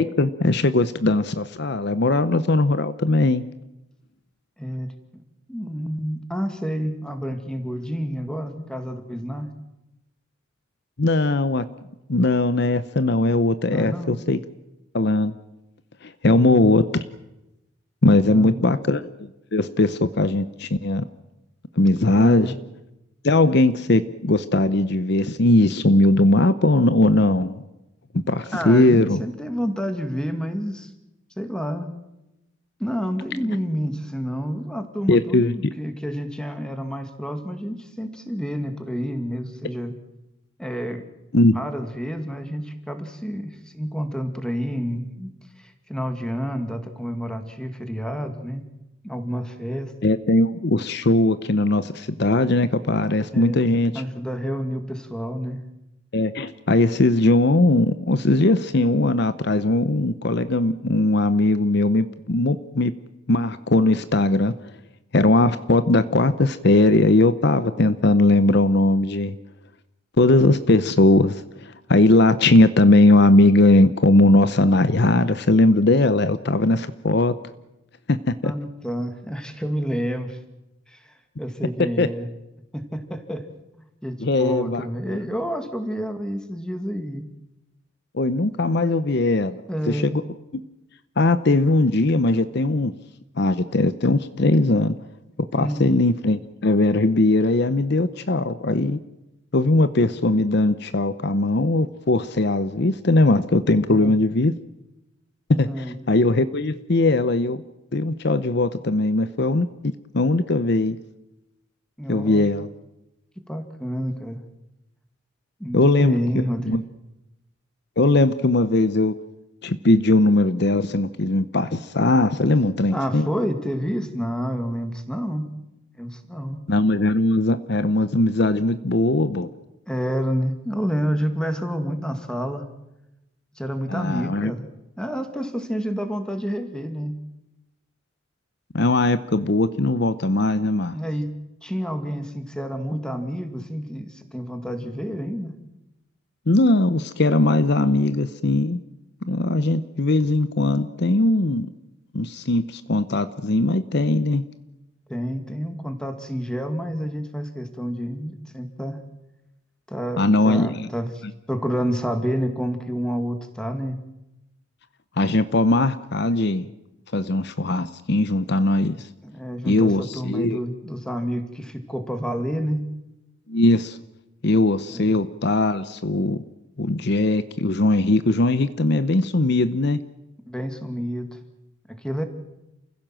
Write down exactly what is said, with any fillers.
É, chegou a estudar na sua sala? Eu morava na zona rural também. É... Ah, sei. A branquinha gordinha agora, casada com o Snar. Não, a- não, não é essa não, é outra. Não é Essa eu não? sei que você tá falando. É uma ou outra. Mas é muito Ah, bacana ver as pessoas que a gente tinha amizade. Tem alguém que você gostaria de ver assim e sumiu do mapa ou n- ou não? Um ah, a gente parceiro? sempre tem vontade de ver, mas sei lá. Não, não tem ninguém em mente assim, não. A turma Esses tudo di- que, que a gente tinha- era mais próximo, a gente sempre se vê, né, por aí, mesmo seja é, Hum. raras vezes, mas a gente acaba se, se encontrando por aí em final de ano, data comemorativa, feriado, né? Alguma festa. É, tem o o show aqui na nossa cidade, né? Que aparece muita É, gente. ajuda a reunir o pessoal, né? Aí esses dias, um, esses dias assim, um ano atrás, um, um colega, um amigo meu me, mo- me marcou no Instagram. Era uma foto da quarta série. Aí eu tava tentando lembrar o nome de todas as pessoas. Aí lá tinha também uma amiga em comum nossa, Nayara. Você lembra dela? Ela tava nessa foto. Ah, tá. Acho que eu me lembro. Eu sei quem é. Gente É, boa também. bacana. Eu acho que eu vi ela aí esses dias aí. Oi, nunca mais eu vi ela. Você É, chegou. Ah, teve um dia, mas já tem uns. Ah, já tem, tem uns três anos. Eu passei ali em frente à Vera Ribeira e ela me deu tchau. Aí eu vi uma pessoa me dando tchau com a mão, eu forcei as vistas, né, mas que eu tenho problema de vista. é. Aí eu reconheci ela e eu dei um tchau de volta também, mas foi a única, a única vez que eu vi Ó, ela. que bacana, cara. Eu Muito lembro que bem, Rodrigo. eu lembro que uma vez eu te pedi o número dela, você não quis me passar. Você lembra um trem Ah, assim? foi? Teve isso? Não, eu lembro disso não. Lembro disso não. Não, mas era umas, era umas amizades muito boas, pô. Era, né? Eu lembro, a gente conversava muito na sala. A gente era muito Ah, amigo, cara. É, as pessoas assim a gente dá vontade de rever, né? é uma época boa que não volta mais, né, Márcio? Aí tinha alguém assim que você era muito amigo, assim, que você tem vontade de ver ainda? Não, os que era mais amigo, assim, a gente de vez em quando tem um, um simples contatozinho, mas tem, né? Tem, tem um contato singelo, mas a gente faz questão de, de sempre estar tá, Ah, não, aí tá, tá, tá procurando saber, né, como que um ao outro tá, né? a gente pode marcar de fazer um churrasquinho, juntar nós, É, juntar eu, essa turma aí você, do- dos amigos que ficou pra valer, né? isso, eu, você, o Thales, o, o Jack, o João Henrique. O João Henrique também é bem sumido, né? Bem sumido. Aquilo é.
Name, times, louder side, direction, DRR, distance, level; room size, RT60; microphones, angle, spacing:
voice 1, 0.0-3.4 11.0-11.6 12.1-14.4 14.9-15.3 16.0-16.8 18.0-21.0 21.8-22.5 23.2-27.5 28.3-29.2 35.1-35.5 41.3-41.6 50.0-54.0 56.1-62.9 63.3-64.5 65.1-69.3 70.2-77.3 78.1-78.5 82.0-82.1 84.2-85.2 88.1-89.6 89.9-90.2 91.2-92.9 93.4-95.0 95.5-99.0 99.5-104.5 105.6-107.6 107.9-111.0 112.1-112.7 115.7-116.2 116.7-116.8 118.0-119.1 119.6-123.3 126.7-129.5 133.9-134.5 138.7-141.0 146.5-148.8 149.3-151.7 152.1-154.4 160.2-160.9 165.2-166.6 167.1-169.0 169.7-170.6 173.5-174.0 174.4-176.4 176.8-180.0, left 2 dB, 55° left, 13 dB, 0.8 m, -19 dB
voice 2, 4.6-5.2 5.5-9.5 13.7-14.2 16.3-16.8 18.1-18.8 22.0-22.6 28.5-30.9 31.4-31.9 32.8-39.9 40.6-41.1 41.5-45.3 45.6-48.7 49.0-49.9 53.3-55.6 78.4-80.4 80.9-82.3 82.7-83.5 84.0-87.3 89.7-90.3 95.6-95.9 103.9-104.1 105.7-106.0 112.0-112.5 113.5-114.4 115.6-116.8 122.9-125.5 126.0-126.6 129.9-132.7 133.6-134.7 135.0-137.2 140.9-141.3 141.6-145.6 155.1-159.0 159.9-164.0 169.2-172.9 174.9-175.1 180.5-181.4 181.9-182.2, equal, 5° left, 7 dB, 2.2 m, -29 dB
29.0 x 16.0 x 7.6 m, 0.92 s
head